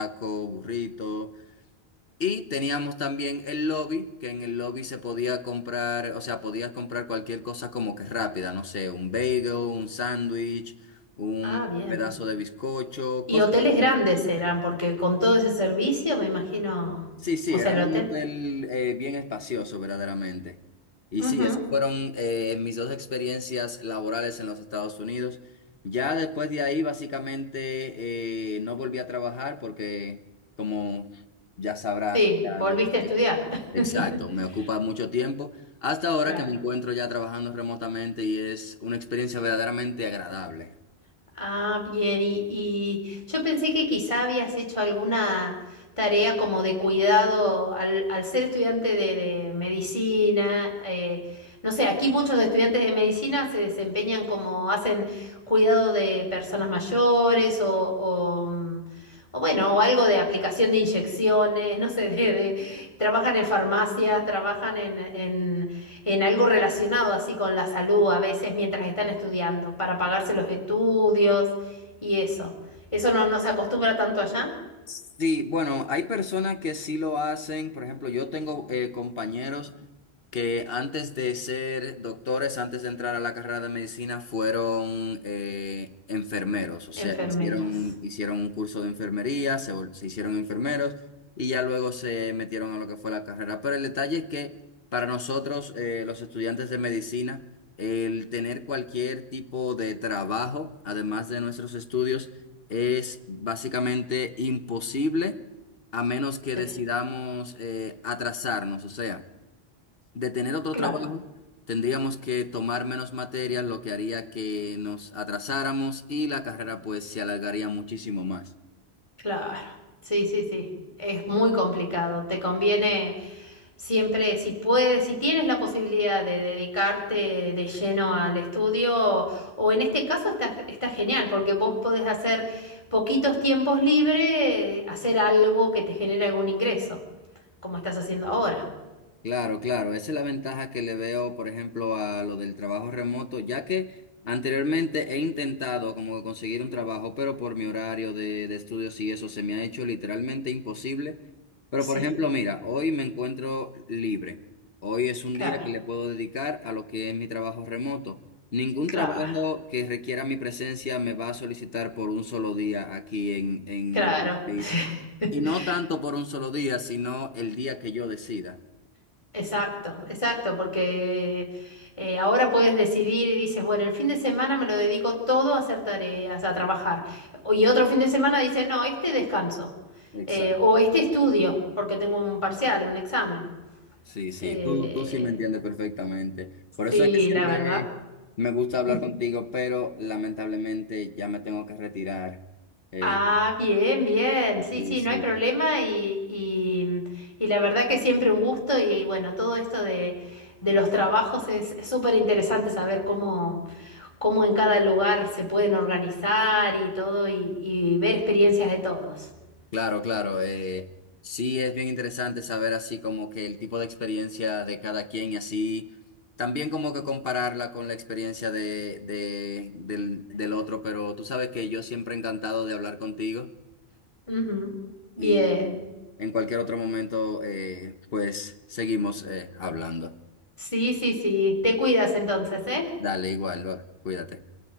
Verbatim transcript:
taco, burrito. Y teníamos también el lobby, que en el lobby se podía comprar, o sea, podías comprar cualquier cosa como que rápida, no sé, un bagel, un sándwich, un Ah, bien. pedazo de bizcocho, Y cosas. hoteles grandes eran, porque con todo ese servicio me imagino, Sí, sí, o sea, era el un hotel. hotel eh, bien espacioso, verdaderamente. Y sí, esas Ujú. fueron eh, mis dos experiencias laborales en los Estados Unidos. Ya después de ahí, básicamente, eh, no volví a trabajar porque, como ya sabrás, Sí, ya lo volviste a que... estudiar. Exacto, me ocupa mucho tiempo. Hasta ahora que me Claro. encuentro ya trabajando remotamente y es una experiencia verdaderamente agradable. Ah, bien. Y, y yo pensé que quizá habías hecho alguna tarea como de cuidado al, al ser estudiante de, de medicina. Eh, no sé, aquí muchos estudiantes de medicina se desempeñan como hacen cuidado de personas mayores o, o, o bueno, o algo de aplicación de inyecciones, no sé, de, de- trabajan en farmacias, trabajan en, en en algo relacionado así con la salud a veces mientras están estudiando, para pagarse los estudios y eso. ¿Eso no, no se acostumbra tanto allá? Sí, bueno, hay personas que sí lo hacen. Por ejemplo, yo tengo eh, compañeros que antes de ser doctores, antes de entrar a la carrera de medicina, fueron eh, enfermeros. O sea, Enfermeros. hicieron, hicieron un curso de enfermería, se, vol- se hicieron enfermeros y ya luego se metieron a lo que fue la carrera. Pero el detalle es que para nosotros, eh, los estudiantes de medicina, el tener cualquier tipo de trabajo, además de nuestros estudios, es básicamente imposible a menos que Sí, decidamos eh, atrasarnos. O sea, de tener otro claro. trabajo, tendríamos que tomar menos materias, lo que haría que nos atrasáramos y la carrera pues se alargaría muchísimo más. Claro, sí, sí, sí, es muy complicado. Te conviene siempre, si puedes, si tienes la posibilidad de dedicarte de lleno al estudio, o en este caso está, está genial, porque vos podés hacer poquitos tiempos libres, hacer algo que te genere algún ingreso, como estás haciendo ahora. Claro, claro, esa es la ventaja que le veo, por ejemplo, a lo del trabajo remoto, ya que anteriormente he intentado como que conseguir un trabajo, pero por mi horario de, de estudios y eso se me ha hecho literalmente imposible. Pero, por ejemplo, Sí, mira, hoy me encuentro libre. Hoy es un día que le claro, puedo dedicar a lo que es mi trabajo remoto. Ningún claro, trabajo que requiera mi presencia me va a solicitar por un solo día aquí en, en en mi claro. país. Y no tanto por un solo día, sino el día que yo decida. Exacto, exacto, porque eh, ahora puedes decidir y dices, bueno, el fin de semana me lo dedico todo a hacer tareas, a trabajar. Y otro fin de semana dices, no, este descanso. Eh, Exacto. o este estudio, porque tengo un parcial, un examen. Sí, sí, tú, tú sí me Eh, entiendes perfectamente. Por eso es que sí, la verdad. siempre me gusta hablar contigo, pero lamentablemente ya me tengo que retirar. Eh, Ah, bien, bien. Sí, sí, sí, no hay sí. problema y, y- y la verdad que siempre un gusto y bueno, todo esto de, de los trabajos es súper interesante saber cómo, cómo en cada lugar se pueden organizar y todo y, y ver experiencias de todos. Claro, claro. Eh, sí es bien interesante saber así como que el tipo de experiencia de cada quien y así también como que compararla con la experiencia de, de- del, del otro, pero tú sabes que yo siempre encantado de hablar contigo Ujú. y Bien. en cualquier otro momento eh, pues seguimos eh, hablando. Sí, sí, sí. Te cuidas entonces, ¿eh? Dale, igual, va, cuídate.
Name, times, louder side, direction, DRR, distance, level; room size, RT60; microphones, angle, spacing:
voice 1, 0.0-1.3 2.2-10.7 11.2-13.4 13.8-14.4 17.2-20.6 21.1-25.4 25.8-30.2 30.6-31.1 31.6-33.1 33.7-40.7 74.9-79.9 80.3-91.0 91.4-94.6 94.9-97.4 97.8-102.3 102.7-105.4 105.9-109.2 110.1-111.2 111.7-118.5 139.2-144.0 144.2-151.2 151.7-154.4 154.8-158.2 158.5-164.7 165.3-168.6 180.1-180.6 184.1-186.5 186.8-187.9 188.4-192.4 192.9-193.4 194.6-195.2 209.7-210.9 211.2-215.9 216.4-223.5 225.2-225.8 226.2-230.1 233.0-234.4, left 4 dB, 65° left, 10 dB, 1.5 m, -30 dB
voice 2, 11.4-12.0 13.3-17.0 17.6-18.1 21.2-21.6 32.1-33.5 33.8-34.0 36.3-36.4 41.4-45.5 46.0-51.2 51.6-58.8 59.3-71.5 72.0-72.5 72.9-74.5 87.0-87.6 106.6-106.7 110.7-111.0 119.2-119.7 120.1-120.7 121.0-123.5 123.8-137.0 137.6-138.6 151.9-152.0 155.4-155.6 158.9-159.3 163.9-164.9 165.2-165.7 169.3-179.7 180.3-183.5 184.4-185.3 186.9-187.8 188.9-189.0 193.0-209.2 224.3-224.7 225.2-225.8 230.6-232.9, left 1 dB, 30° left, 1 dB, 4.5 m, -24 dB
28.0 x 17.0 x 9.3 m, 1.1 s
omnidirectional pair, 1.1 m